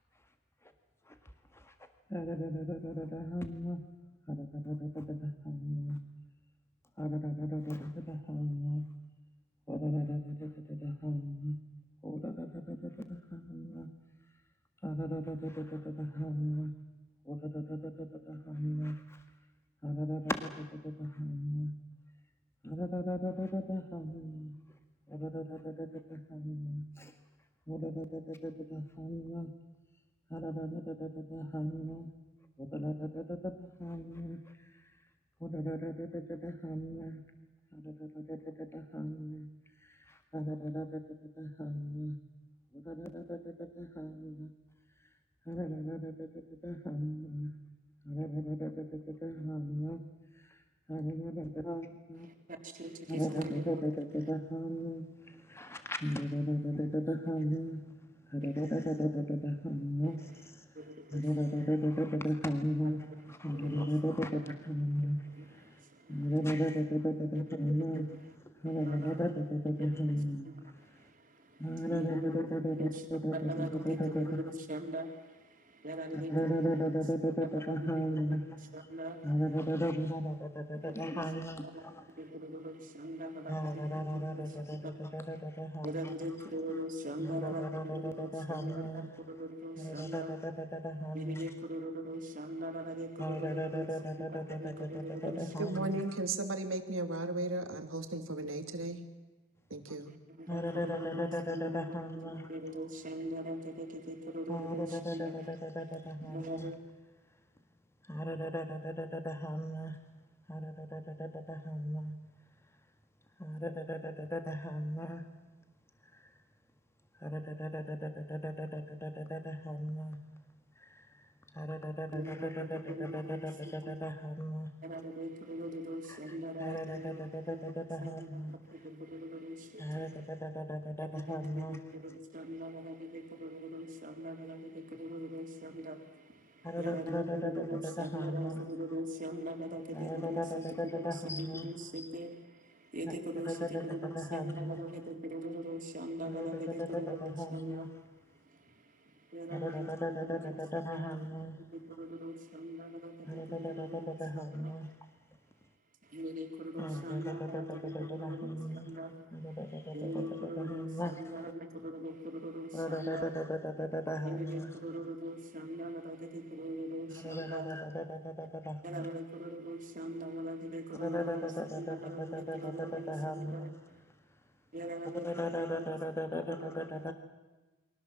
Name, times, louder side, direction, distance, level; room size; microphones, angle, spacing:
voice 1, 2.1-3.8 4.3-6.0 7.0-8.9 9.7-11.6 12.0-13.9 14.8-16.7 17.3-19.0 19.8-21.7 22.6-24.5 25.1-27.1 27.7-29.5 30.3-32.1 32.6-34.4 35.4-37.2 37.7-39.5 40.3-41.0 41.4-42.2 42.9-44.5 45.5-46.3 46.6-47.5 48.1-50.0 50.9-52.3 53.1-55.1 55.5-57.8 58.3-60.2 61.1-65.2 66.1-68.1 68.6-70.5 71.6-74.3 76.1-78.4 79.2-82.0 83.5-86.1 87.2-89.1 89.8-91.5 93.2-96.0 100.5-102.4 104.5-106.7 108.1-110.0 110.5-112.1 113.4-115.2 117.2-120.2 121.6-124.7 126.6-128.5 129.8-131.8 136.6-137.6 138.0-138.6 139.9-141.7 143.5-143.8 144.1-144.8 146.2-146.5 146.8-147.9 149.5-151.6 153.3-154.9 156.8-158.9 159.3-161.1 162.7-164.7 167.1-169.1 171.0-173.7 175.2-177.1, equal, 10° left, 1.8 m, -37 dB
voice 2, 52.2-53.8 56.6-56.7 58.4-58.7 60.0-60.4 60.7-61.7 62.8-63.2 63.5-64.1 64.4-64.6 65.0-66.3 67.3-67.4 67.9-68.3 68.6-69.2 69.8-76.9 77.7-79.3 80.8-81.2 81.6-81.8 82.2-85.4 85.8-90.4 91.1-95.9 100.4-105.6 106.0-106.8 122.1-124.1 124.8-130.4 131.0-148.1 148.4-150.6 150.9-154.9 156.0-163.3 164.2-167.7 168.8-173.8 174.7-177.1, right 1 dB, 40° right, 3.9 m, -42 dB
voice 3, 95.2-99.0 99.7-100.1, right 2 dB, 70° right, 2.9 m, -36 dB
29.5 x 24.0 x 7.7 m
head